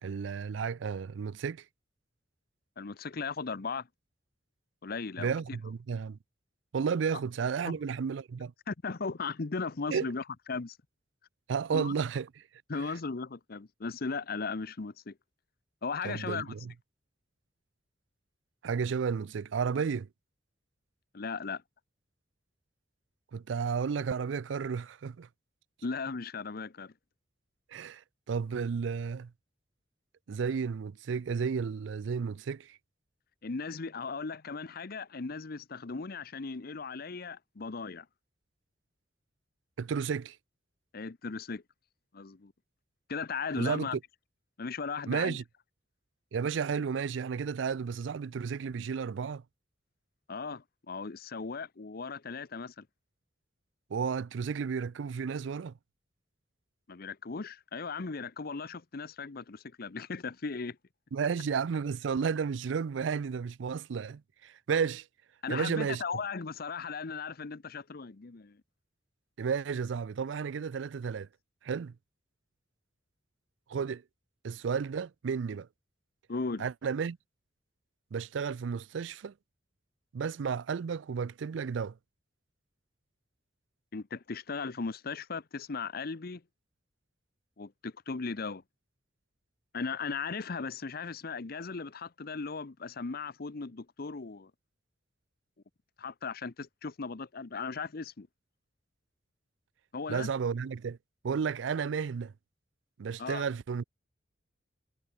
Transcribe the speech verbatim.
ال- الع- آه، الموتوسيكل. الموتوسيكل هياخد أربعة؟ قليل أوي بياخد كتير. والله يا عم. والله بياخد ساعات احنا بنحمله أربعة. هو عندنا في مصر بياخد خمسة. اه في مصر والله. في مصر بياخد خمسة، بس لا لا مش الموتوسيكل. هو حاجة طب شبه ال- الموتوسيكل. حاجة شبه الموتوسيكل، عربية. لا لا كنت هقول لك عربية كارو. لا مش عربية كار. طب ال... زي الموتوسيكل، زي ال... زي الموتوسيكل. الناس بي... أو أقول لك كمان حاجة، الناس بيستخدموني عشان ينقلوا عليا بضايع. التروسيكل. التروسيكل. مظبوط. كده تعادل، لا وصاحب ما التر... فيش. ما فيش ولا واحدة عدت. ماشي يا باشا، حلو ماشي، احنا كده تعادل، بس صاحب التروسيكل بيشيل أربعة. اه ما هو السواق وورا ثلاثة مثلا. هو التروسيكل بيركبوا فيه ناس ورا؟ ما بيركبوش؟ ايوه يا عم بيركبوا، والله شفت ناس راكبة تروسيكل قبل كده، في ايه؟ ماشي يا عم، بس والله ده مش ركبة يعني، ده مش مواصلة يعني. ماشي انا يا باشا حبيت ماشي. اتوهك بصراحة لان انا عارف ان انت شاطر وهتجيبها يعني. ماشي يا صاحبي، طب احنا كده تلاتة تلاتة، حلو. خد السؤال ده مني بقى. قول. انا مهني، بشتغل في مستشفى، بسمع قلبك وبكتب لك دواء. انت بتشتغل في مستشفى، بتسمع قلبي وبتكتب لي دواء. انا انا عارفها بس مش عارف اسمها. الجهاز اللي بتحط ده اللي هو بيبقى سماعة في ودن الدكتور و... وبتحط عشان تس- تشوف نبضات قلبك، انا مش عارف اسمه. هو لا ده. صعب اقولها لك تاني، بقول لك انا مهنة اه بشتغل في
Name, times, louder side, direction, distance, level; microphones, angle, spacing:
voice 1, 0.0-1.6 5.2-6.2 6.7-8.5 9.9-10.1 11.5-12.3 16.0-16.7 18.6-20.1 23.3-25.3 27.7-28.0 28.3-29.3 30.3-32.8 39.8-40.4 43.6-43.9 45.1-45.4 46.3-49.4 53.9-55.7 61.1-65.0 65.5-66.0 69.4-71.3 71.6-71.9 73.7-74.0 74.4-75.7 76.6-77.2 78.1-79.3 80.1-81.9 100.1-101.0 101.2-102.3 103.0-103.8, right 6 dB, 75° right, 0.4 m, -32 dB
voice 2, 2.8-3.9 4.8-5.3 7.6-7.8 8.7-10.8 11.7-11.9 12.7-15.2 15.8-16.5 21.1-21.6 25.8-26.9 33.4-38.1 40.9-41.6 42.1-42.5 43.1-44.0 44.6-45.4 50.3-52.9 56.9-60.8 65.4-68.6 76.3-76.7 83.9-86.4 87.6-88.6 89.7-94.5 96.0-98.3 99.9-100.3 103.2-103.4, left 4 dB, 55° left, 0.8 m, -37 dB
head